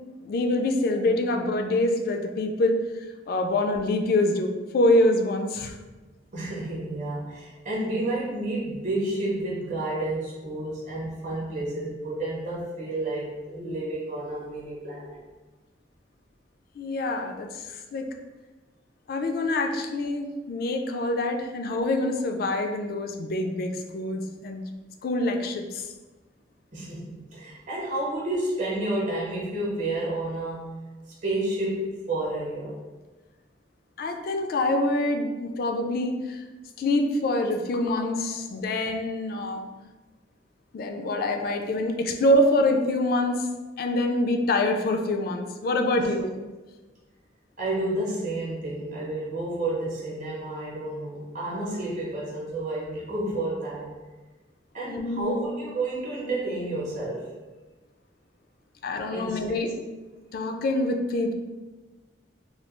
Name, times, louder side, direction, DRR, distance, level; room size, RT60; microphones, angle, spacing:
voice 1, 0.2-5.8 16.8-18.1 19.1-24.7 25.0-25.9 34.0-36.4 36.8-39.7 40.7-46.3 54.9-55.5 58.8-59.7 60.3-61.3, left 1 dB, 55° left, 5 dB, 0.3 m, -25 dB
voice 2, 6.3-15.2 26.7-30.9 31.2-32.8 45.9-46.0 47.6-53.9 54.7-57.3 59.1-59.7, right 2 dB, 40° right, -6 dB, 0.8 m, -30 dB
3.1 x 2.3 x 3.0 m, 1.2 s
head